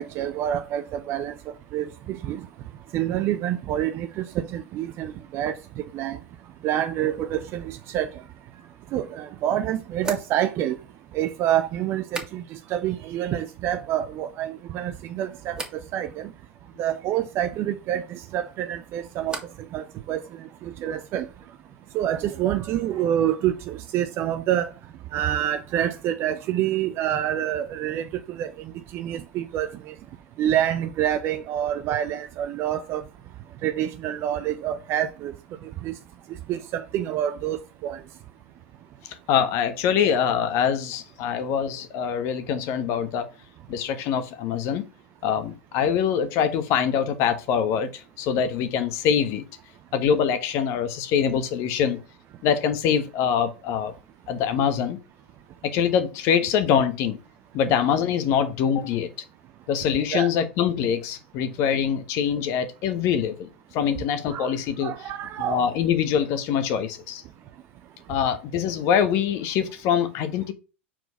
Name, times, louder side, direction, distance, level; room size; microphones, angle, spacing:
voice 1, 0.0-1.3 1.7-2.4 2.9-5.6 5.9-6.2 6.6-8.1 8.9-10.8 11.1-16.3 16.8-19.4 19.7-20.2 20.6-21.3 21.9-24.7 25.1-29.9 30.4-33.0 33.6-35.3 35.8-36.0 36.5-38.0 60.1-60.3 64.3-64.5 64.8-65.7, right 11 dB, 40° right, 0.6 m, -27 dB
sound 1, 8.7-8.8 10.0-12.8 13.1-13.7 14.0-14.7 15.5-15.9 18.3-19.7 20.0-20.6, right 3 dB, 15° right, 2.1 m, -40 dB
voice 2, 39.0-43.3 43.7-44.8 45.2-49.4 49.9-52.0 52.4-53.9 54.3-55.0 55.6-57.2 57.5-59.1 59.7-63.5 63.7-64.9 65.4-67.2 68.1-70.5, left 8 dB, 45° left, 1.4 m, -24 dB
6.0 x 4.6 x 5.4 m
hypercardioid pair, 95°, 7 cm